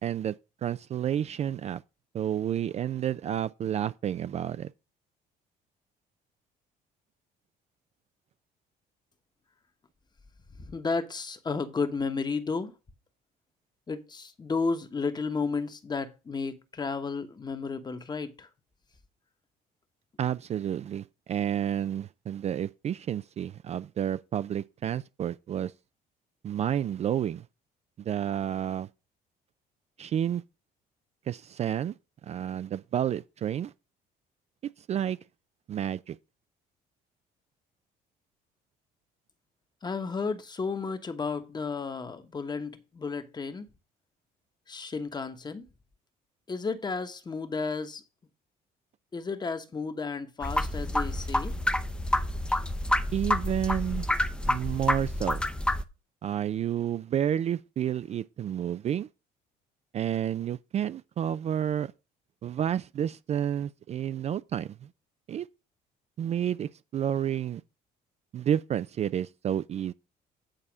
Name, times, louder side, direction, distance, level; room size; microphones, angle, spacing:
voice 1, 0.0-0.3 0.6-1.8 2.1-4.7 20.2-25.7 26.4-27.5 28.0-28.9 30.0-30.4 31.3-31.9 32.2-33.7 34.9-35.2 35.7-36.2 53.1-54.1 54.5-55.4 56.2-59.1 59.9-61.9 62.4-64.9 65.3-65.5 66.2-67.6 68.3-69.9, right 10 dB, 40° right, 0.4 m, -30 dB
voice 2, 10.6-12.7 13.9-18.5 39.8-43.7 44.7-45.7 46.5-48.0 49.1-51.5, left 4 dB, 25° left, 1.1 m, -33 dB
sound 1, 50.4-55.8, left 1 dB, 5° left, 0.6 m, -28 dB
8.9 x 4.1 x 6.1 m
cardioid pair, 110°, 17 cm